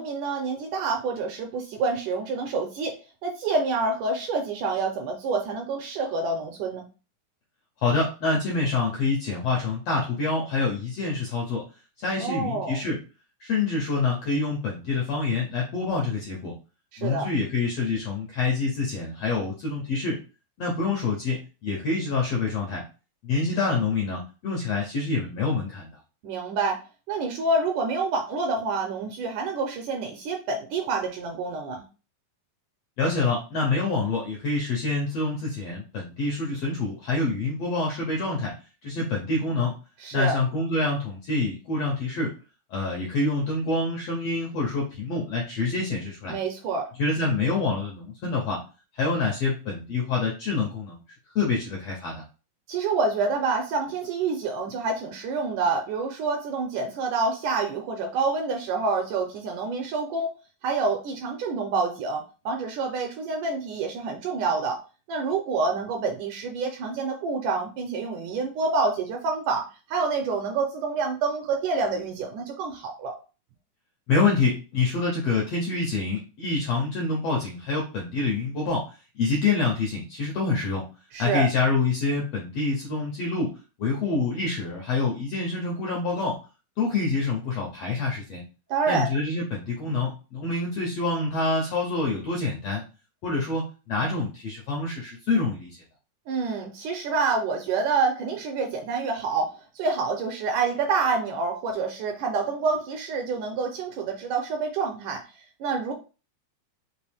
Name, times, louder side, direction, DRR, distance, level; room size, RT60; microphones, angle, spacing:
voice 1, 0.0-2.9 3.2-6.8 12.2-12.8 16.9-17.3 26.2-26.8 27.1-31.8 40.0-40.4 46.3-46.9 52.7-60.3 60.6-64.8 65.1-73.1 81.1-81.5 88.7-89.1 96.3-105.2 105.6-105.9, right 4 dB, 80° right, 3 dB, 1.9 m, -27 dB
voice 2, 7.8-11.6 12.0-13.0 13.4-16.5 17.0-20.2 20.6-22.8 23.2-25.9 33.0-38.5 38.8-39.8 40.1-42.3 42.7-46.3 47.0-48.6 48.9-51.0 51.3-52.2 74.1-78.9 79.1-80.8 81.2-83.5 83.8-86.4 86.8-88.4 88.9-92.8 93.2-95.8, left 3 dB, 75° left, -1 dB, 1.5 m, -26 dB
5.3 x 2.9 x 3.4 m, 0.33 s
omnidirectional pair, 4.1 m